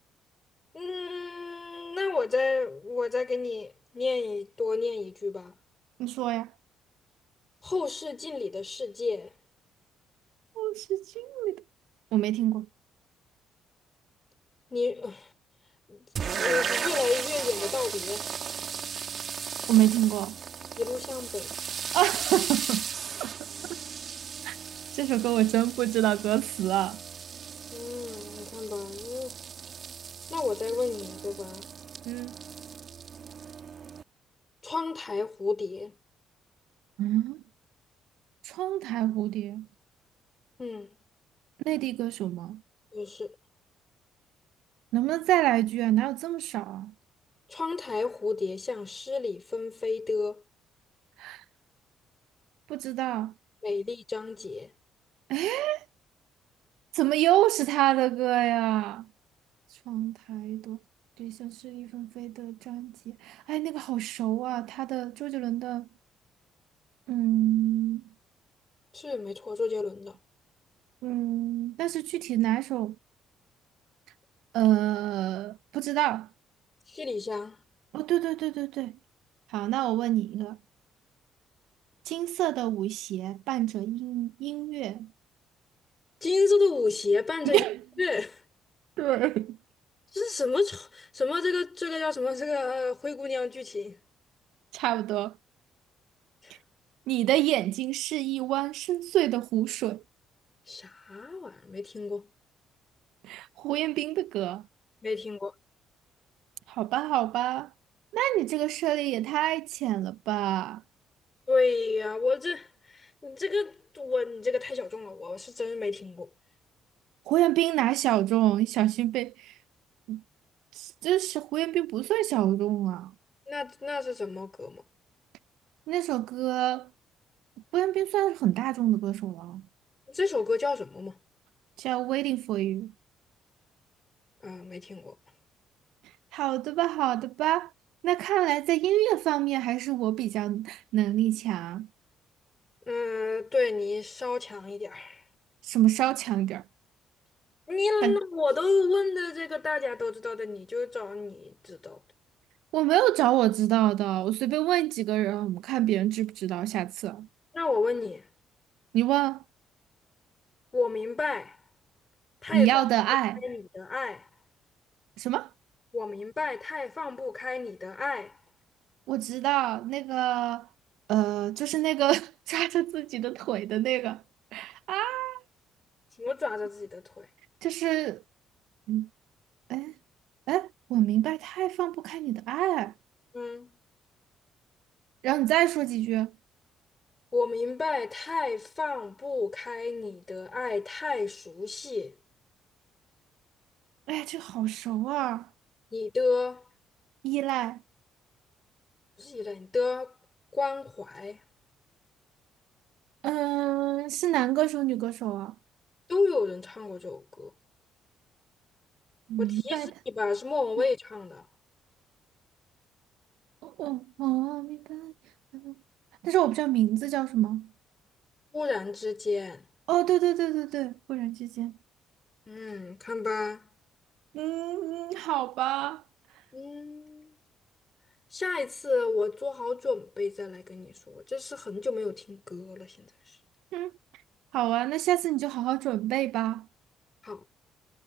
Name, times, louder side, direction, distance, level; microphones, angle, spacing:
voice 1, 0.7-5.5 7.6-9.3 14.7-15.3 15.9-16.1 16.4-18.3 20.8-21.5 27.7-29.3 30.3-31.6 34.6-36.0 40.6-40.9 42.9-43.3 47.5-50.4 53.6-54.7 68.9-70.2 76.9-77.6 86.2-87.6 88.0-88.4 90.1-94.0 96.4-96.5 100.7-102.3 105.0-105.5 111.5-112.7 112.9-116.3 123.5-124.8 130.1-131.2 134.4-135.2 142.9-145.2 147.7-152.0 157.5-158.3 160.7-161.6 162.4-162.9 163.4-164.3 165.9-168.4 176.2-177.3 183.3-183.8 187.3-192.1 195.9-196.7 199.2-200.1 200.5-201.4 206.1-207.5 209.4-211.5 218.5-219.7 222.5-223.7 226.5-227.3 228.3-233.1 237.2-237.4, left 4 dB, 20° left, 4.4 m, -31 dB
voice 2, 6.0-6.5 10.6-11.6 12.1-12.7 19.7-20.3 21.9-22.8 23.2-23.3 24.4-24.6 24.9-27.0 32.1-32.3 37.0-37.4 38.4-39.7 41.7-42.6 44.9-46.9 51.2-51.4 52.7-53.3 55.3-55.8 56.9-59.1 59.9-60.8 61.2-65.9 67.1-68.0 71.0-73.0 74.5-76.3 77.9-78.9 79.5-80.6 82.1-85.1 87.4-87.8 89.0-89.6 94.7-95.3 97.1-100.0 103.2-104.6 106.7-107.7 108.1-110.8 117.3-119.5 120.1-120.2 120.8-123.1 125.9-126.9 127.7-129.6 131.8-132.9 136.3-137.7 138.0-141.9 145.6-146.6 148.0-148.2 152.7-157.3 158.9-159.4 162.5-163.4 165.2-165.5 169.1-170.7 171.1-174.2 174.5-175.4 177.6-178.2 178.9-179.1 179.7-179.9 180.5-182.9 185.2-186.3 194.1-195.5 197.2-197.8 203.2-205.5 209.3-209.9 213.6-215.1 215.5-215.7 216.2-217.7 219.9-221.7 224.3-226.0 233.7-233.9 234.5-236.6, right 15 dB, 85° right, 0.3 m, -27 dB
sound 1, 16.2-34.0, right 7 dB, 45° right, 2.0 m, -36 dB
cardioid pair, 140°, 0 cm